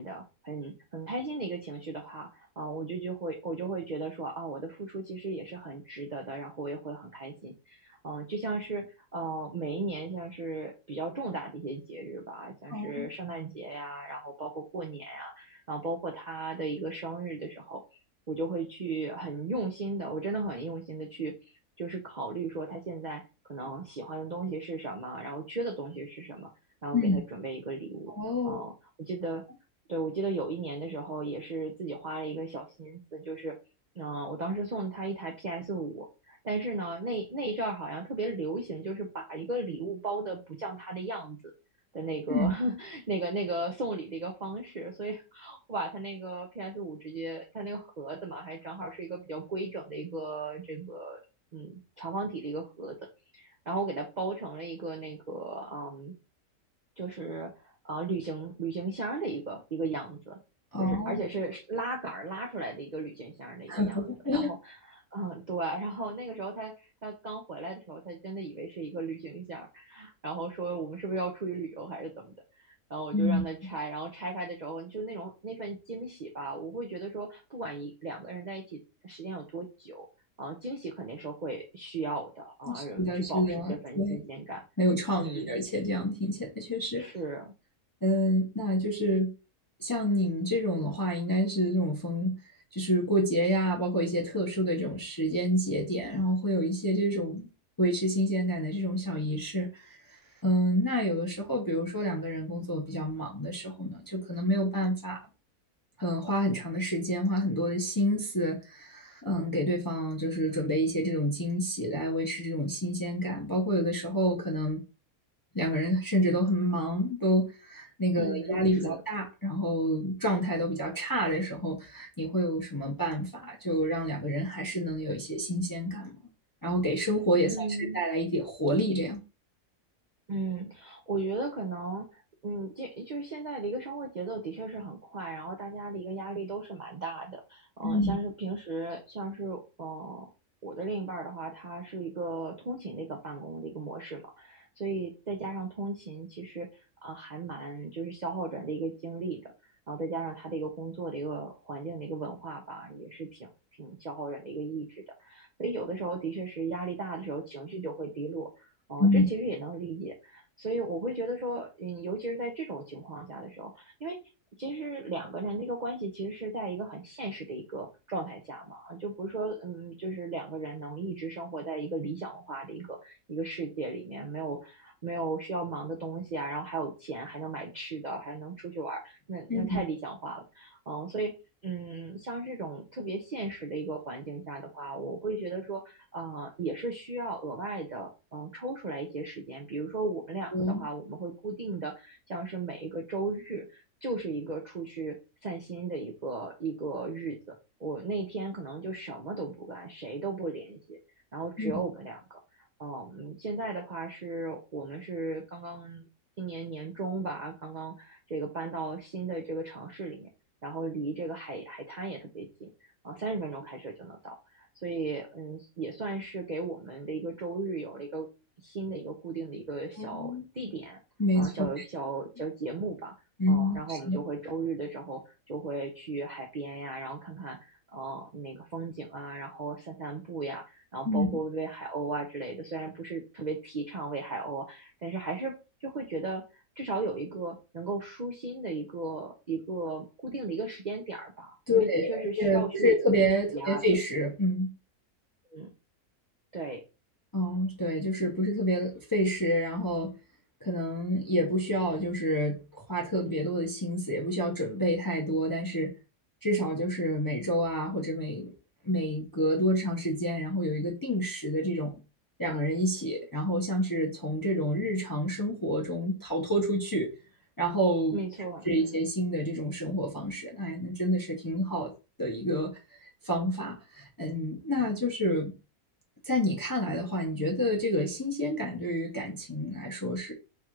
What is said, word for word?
的很很开心的一个情绪的话，啊、我就就会我就会觉得说啊，我的付出其实也是很值得的，然后我也会很开心。嗯、就像是呃每一年像是比较重大的一些节日吧，像是哦，圣诞节呀，然后包括过年呀，然后包括他的一个生日的时候，我就会去很用心的，我真的很用心的去就是考虑说他现在可能喜欢的东西是什么，然后缺的东西是什么，然后给他嗯，准备一个礼物。哦，嗯，我记得对，我记得有一年的时候也是自己花了一个小心思，就是，嗯，我当时送他一台 p s 五，但是呢，那那一阵儿好像特别流行，就是把一个礼物包的不像他的样子的那个 嗯，那个那个送礼的一个方式，所以我把他那个 p s 五直接他那个盒子嘛，还正好是一个比较规整的一个这个，嗯，长方体的一个盒子，然后我给它包成了一个那个，嗯，就是呃旅行旅行箱儿的一个一个样子，就是而哦，且是是拉杆儿拉出来的一个旅行箱儿的一个样子。然后，嗯，对，然后那个时候他他刚回来的时候，他真的以为是一个旅行箱儿，然后说我们是不是要出去旅游还是怎么的。然后我就让他嗯，拆，然后拆开的时候就那种那份惊喜吧，我会觉得说，不管一两个人在一起时间有多久，啊，惊喜肯定是会需要的啊，是的，去保持这是的，份新对，鲜感。很有创意，而嗯，且这样听起来确实。是，嗯，那就是像你们这种的话，应该是这种逢就是过节呀，包括一些特殊的这种时间节点，然后会有一些这种维持新鲜感的这种小仪式。嗯，那有的时候，比如说两个人工作比较忙的时候呢，就可能没有办法，嗯，花很长的时间，花很多的心思，嗯，给对方就是准备一些这种惊喜来维持这种新鲜感。包括有的时候可能两个人甚至都很忙，都那个压嗯，力比较是。大，然后状态都比较差的时候，你会有什么办法，就让两个人还是能有一些新鲜感吗？然后给生活也算是带嗯。来一点活力这样。嗯，我觉得可能，嗯，就就是现在的一个生活节奏的确是很快，然后大家的一个压力都是蛮大的。嗯，像嗯，是平时像是，嗯，我的另一半儿的话，他是一个通勤的一个办公的一个模式嘛，所以再加上通勤，其实啊、还蛮就是消耗人的一个精力的。然后再加上他的一个工作的一个环境的一个文化吧，也是挺挺消耗人的一个意志的。所以有的时候的确是压力大的时候，情绪就会低落。嗯，这嗯，其实也能理解。所以我会觉得说，嗯，尤其是在这种情况下的时候，因为其实两个人的一个关系其实是在一个很现实的一个状态下嘛，就不是说，嗯，就是两个人能一直生活在一个理想化的一个一个世界里面，没有没有需要忙的东西啊，然后还有钱，还能买吃的，还能出去玩儿，那那太嗯，理想化了。嗯，所以，嗯，像这种特别现实的一个环境下的话，我会觉得说，呃，也是需要额外的，嗯，抽出来一些时间。比如说我们两个的哦，话，我们会固定的，像是每一个周日，就是一个出去散心的一个一个日子。我那天可能就什么都不干，谁都不联系，然后只有嗯，我们两个。嗯，现在的话是我们是刚刚今年年中吧，刚刚这个搬到新的这个城市里面，然后离这个海海滩也特别近，啊，三十分钟开车就能到。所以，嗯，也算是给我们的一个周日有了一个新的一个固定的一个小哦，地点，啊，没错，小小小节目吧。嗯，嗯，然后我们就是的，会周日的时候就会去海边呀，然后看看，呃，那个风景啊，然后散散步呀，然后包嗯，括喂喂海鸥啊之类的。虽然不是特别提倡喂海鸥，但是还是就会觉得至少有一个能够舒心的一个一个固定的一个时间点儿吧，对，因为的确是需而且不是要去特别特别费压的。时，嗯。嗯，对，嗯，对，就是不是特别费时，然后可能也不需要就是花特别多的心思，也不需要准备太多，但是至少就是每周啊，或者每每隔多长时间，然后有一个定时的这种两个人一起，然后像是从这种日常生活中逃脱出去，然后尝没错，试一些嗯。新的这种生活方式，哎，那真的是挺好的一个方法。嗯，那就是在你看来的话，你觉得这个新鲜感对于感情来说是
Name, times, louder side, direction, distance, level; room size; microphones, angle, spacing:
voice 1, 0.0-8.9 9.1-17.8 18.3-21.4 21.8-23.2 23.5-26.5 26.8-28.1 28.4-28.7 29.0-29.4 29.9-33.5 34.0-41.4 41.9-51.2 51.5-53.0 53.3-56.1 57.0-60.4 60.8-64.0 64.3-66.7 67.0-72.3 72.9-78.6 79.0-80.1 80.4-84.6 85.2-85.6 87.0-87.4 118.2-118.6 118.8-119.0 127.5-128.0 130.3-140.3 140.6-149.5 149.9-153.5 153.8-164.2 164.6-181.3 181.6-201.0 201.3-202.4 202.8-206.0 206.4-210.3 210.6-212.7 213.0-218.3 218.6-221.0 221.3-223.1 223.5-235.5 235.8-242.9 243.5-243.8 245.5-245.7 246.5-246.8 268.1-269.0, right 3 dB, 60° right, 0.4 m, -36 dB
voice 2, 12.7-13.1 26.9-27.2 28.1-28.6 42.3-42.5 60.7-61.2 63.7-64.5 73.1-73.4 82.7-84.2 84.8-87.1 88.0-89.3 89.8-92.4 92.7-97.5 97.8-100.2 100.4-105.2 106.0-114.8 115.5-126.2 126.6-129.2 137.8-138.1 159.0-159.2 179.5-179.8 190.5-190.8 201.6-201.7 220.0-220.4 221.2-221.8 223.4-224.2 231.1-231.3 241.7-244.7 247.3-250.1 250.6-252.6 252.9-255.9 256.4-258.5 258.8-262.0 262.4-267.1 267.6-268.2 268.6-271.9 272.2-275.5 276.2-280.3, equal, 25° left, 0.4 m, -28 dB
3.4 x 2.4 x 4.4 m
omnidirectional pair, 1.6 m